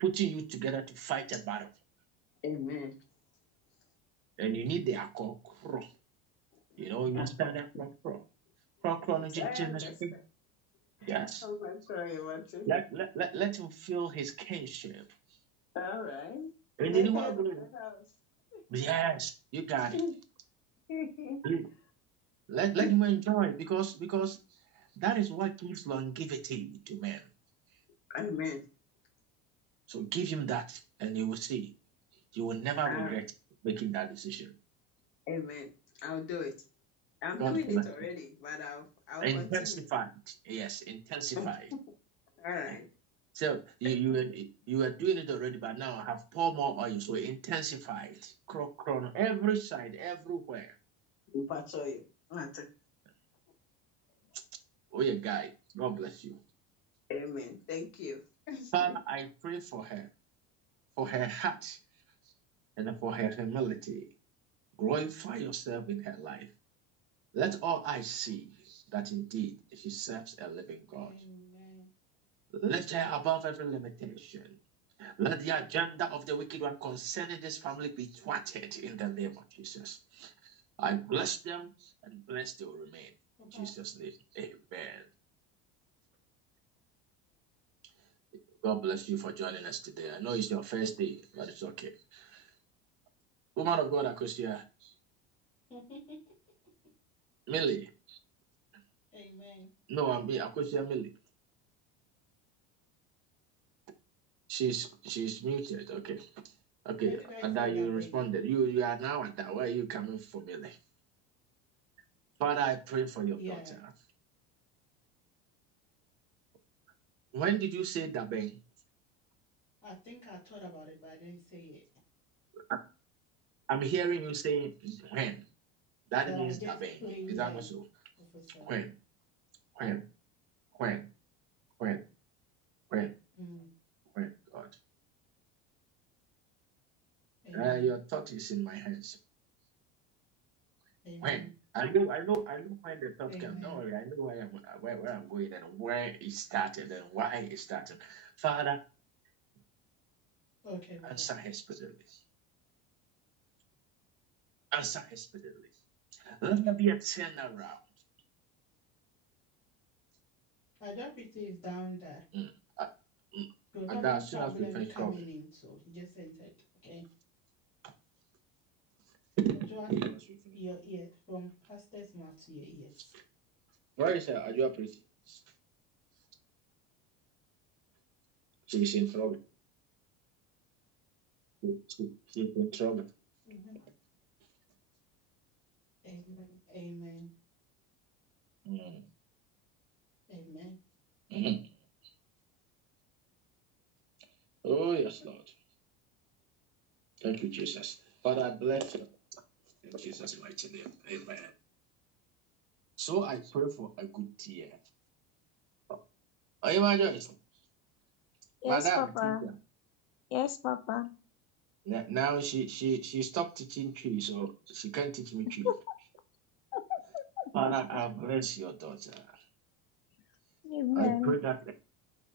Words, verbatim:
putting you together to fight a battle. Amen. And you need the alcohol. You know, you must start that crow. Crow, crow, yes. Let, let, let, let him feel his kinship. All right. And then you want to yes, you got it. let, let him enjoy it because, because that is what gives longevity to men. Amen. So give him that and you will see. You will never regret making that decision. Amen. I'll do it. I'm God doing it already, but I'll, I'll intensify it. Yes, intensify it. All right. So you you were, you were doing it already, but now I have pour more oil, so intensify it. Crow, crow, every side, everywhere. Oh, yeah, guy. God bless you. Amen. Thank you. Father, I pray for her, for her heart, and for her humility. Glorify yourself in her life. Let all eyes see that indeed she serves a living God. Amen. Lift her above every limitation. Let the agenda of the wicked one concerning this family be thwarted in the name of Jesus. I bless them and bless they will remain. In Jesus' name, amen. God bless you for joining us today. I know it's your first day, but it's okay. Woman of God, Akosia. Millie. Amen. No, I'm being Akosia Millie. She's she's muted. Okay. Okay. And that you responded. You you are now at that. Where are you coming from, Millie? Father, I pray for your yeah. daughter. When did you say Dabeng? I think I thought about it, but I didn't say it. I'm hearing you saying when. That yeah, means Dabeng. Is that not so? When? When? When? When? When? Mm. When? God. Uh, your thought is in my hands. Amen. When? I know, I know, I know why the thought comes. Don't worry, I know where I'm, where, where I'm going and where it started and why it started. Father, okay, answer her speedily. Answer her speedily. Let there be a turnaround. My deputy is down there. Mm. Uh, mm. And as soon as we finish coming in, so he just sent it. Okay. Your ear from pastor's mouth to your ears. Where is her? Ajua priest? She's in trouble. She's in trouble. Mm-hmm. Amen. Amen. Mm. Amen. Mm-hmm. Oh, yes, Lord. Thank you, Jesus. Father, I bless you. In Jesus' mighty name. Amen. So I pray for a good year. Are you my Joyce? Yes, Madam, Papa. Teacher. Yes, Papa. Now she she she stopped teaching trees, so she can't teach me trees. Father, I bless your daughter. Amen. I pray that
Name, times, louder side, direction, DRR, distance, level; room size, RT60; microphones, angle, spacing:
voice 1, 0.0-1.7 4.4-5.9 6.8-8.2 8.8-10.1 11.0-11.5 12.7-15.1 16.8-17.6 18.7-20.0 21.4-21.7 22.5-24.4 25.0-27.2 29.9-31.7 32.3-33.2 33.6-34.5 37.4-37.8 39.2-41.6 43.3-50.7 54.9-56.4 58.7-60.1 61.0-61.8 62.8-64.1 64.8-66.5 67.3-71.1 72.5-74.5 75.0-80.3 80.8-83.1 83.5-85.1 88.6-92.4 93.6-94.9 97.5-98.2 99.9-101.1 104.5-106.3 106.8-110.8 112.4-113.6 117.3-118.6 122.5-122.8 123.7-125.4 126.1-126.9 127.3-127.8 128.7-129.0 129.8-130.0 130.8-131.1 131.8-132.0 132.9-133.1 134.1-134.7 137.5-139.2 141.2-141.5 141.7-148.8 151.0-152.2 154.7-155.5 156.2-157.8 162.3-162.5 162.8-162.9 163.3-163.5 163.9-165.1 169.4-169.6 169.9-170.1 170.5-170.6 174.0-174.9 175.3-175.4 178.7-179.4 181.6-183.0 188.7-189.0 191.3-191.6 194.6-195.4 197.2-198.0 198.2-199.1 199.8-201.5 203.0-204.8 206.6-207.3 208.6-209.5 211.9-215.7 217.5-219.4 221.0-221.7, right 8 dB, 50° right, 8 dB, 0.6 m, -33 dB
voice 2, 2.4-2.9 6.7-7.5 9.1-10.2 11.0-11.1 11.4-12.7 15.7-16.5 16.9-18.0 18.5-18.6 19.9-20.1 20.9-21.4 22.8-22.9 28.1-28.6 32.8-33.2 35.3-35.7 36.0-36.5 37.2-39.8 41.4-41.5 42.4-42.9 44.1-44.2 51.3-52.0 52.3-52.6 57.1-58.2 58.5-59.0, left 6 dB, 40° left, 4 dB, 0.8 m, -38 dB
voice 3, 71.0-71.9 83.4-83.7 95.7-96.3 99.1-99.7 107.1-108.2 113.4-113.8 119.8-121.8 126.2-127.8 128.2-128.7 133.4-133.7 137.4-137.9 141.0-141.5 143.3-143.8 150.6-151.3 156.5-156.6 160.8-162.2 163.7-166.5 166.8-167.1 169.5-169.9 170.5-173.1 183.5-183.9 186.0-187.3 190.3-190.8, equal, 20° left, -6 dB, 1.7 m, -45 dB
voice 4, 208.6-209.5 210.3-211.1 215.6-215.8 216.7-217.7 220.6-221.3, left 13 dB, 65° left, 11 dB, 0.5 m, -32 dB
3.8 x 2.5 x 3.3 m, 0.32 s
cardioid pair, 170°, 30 cm